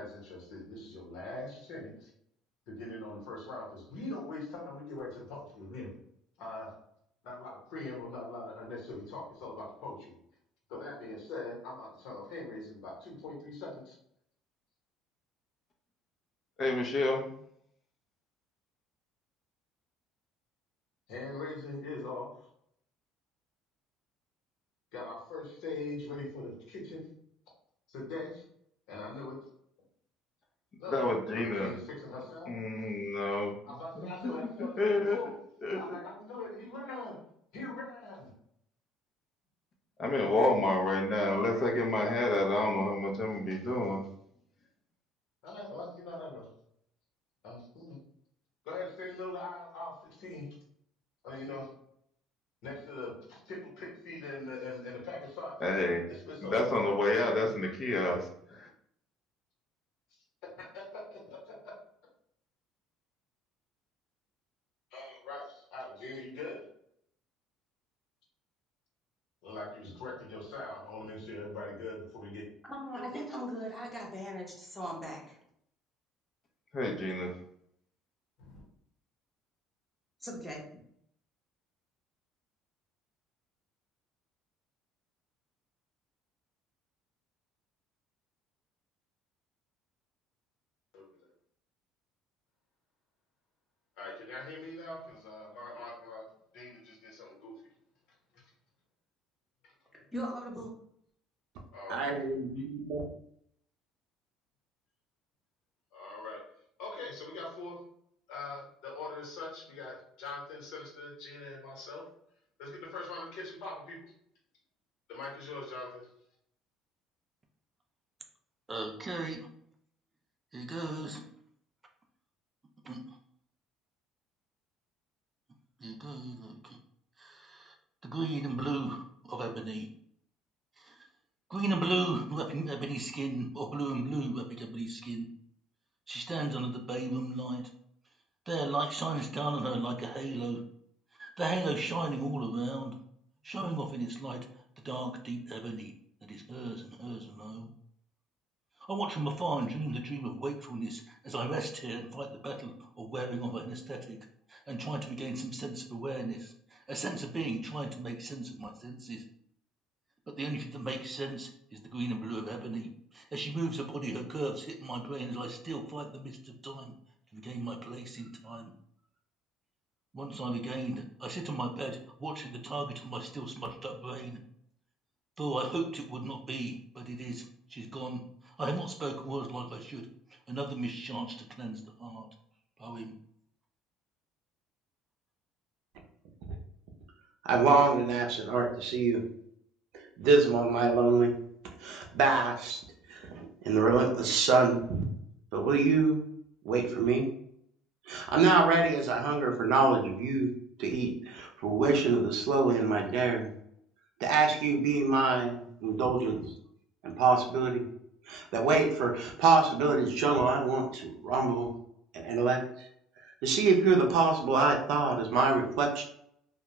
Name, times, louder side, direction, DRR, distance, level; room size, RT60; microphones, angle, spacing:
voice 1, 0.0-2.1 2.7-5.9 6.4-6.8 7.2-10.1 10.7-14.0 21.1-22.5 24.9-27.1 27.9-28.4 28.9-29.4 30.8-31.0 31.3-32.6 33.7-35.4 35.7-37.2 37.5-38.3 41.3-41.7 45.4-46.5 47.4-48.0 48.6-50.5 51.2-51.7 52.6-55.5 56.1-56.6 60.6-61.6 64.9-66.6 69.4-72.4 72.9-73.2 78.4-78.6 90.9-91.1 94.0-96.2 96.5-97.7 98.3-98.5 99.6-99.7 101.7-102.2 105.9-106.4 106.8-107.8 108.3-112.1 112.6-114.1 115.1-116.1, left 2 dB, 75° left, -2 dB, 1.1 m, -42 dB
voice 2, 16.6-17.3 30.9-31.7 32.5-33.6 34.6-35.2 35.6-36.0 40.0-44.0 55.6-56.1 56.5-58.7 76.7-77.3, left 2 dB, 40° left, 1 dB, 0.7 m, -29 dB
voice 3, 72.7-75.4 80.2-80.7 99.9-100.7, equal, ahead, -2 dB, 0.9 m, -40 dB
voice 4, 101.9-103.0 187.5-189.2 189.9-191.3 191.8-192.8 193.1-195.0 195.5-196.2 196.6-197.3 198.1-200.5 200.8-203.5 204.2-206.4 207.0-207.8 208.3-211.7 212.1-212.6 213.4-216.0, right 4 dB, 75° right, 3 dB, 0.5 m, -26 dB
voice 5, 118.7-119.5 120.5-121.2 122.8-123.2 125.8-126.8 127.2-127.8 128.0-129.9 130.8-131.1 131.5-135.3 136.1-137.7 138.5-140.6 141.2-143.0 143.4-144.5 144.8-145.9 146.3-147.7 148.9-154.2 154.5-159.2 160.3-166.9 167.3-168.7 170.1-174.4 175.4-180.1 180.5-182.3 182.8-183.1, right 2 dB, 25° right, 3 dB, 0.4 m, -36 dB
2.3 x 2.2 x 3.0 m, 0.68 s
cardioid pair, 105°, 0 cm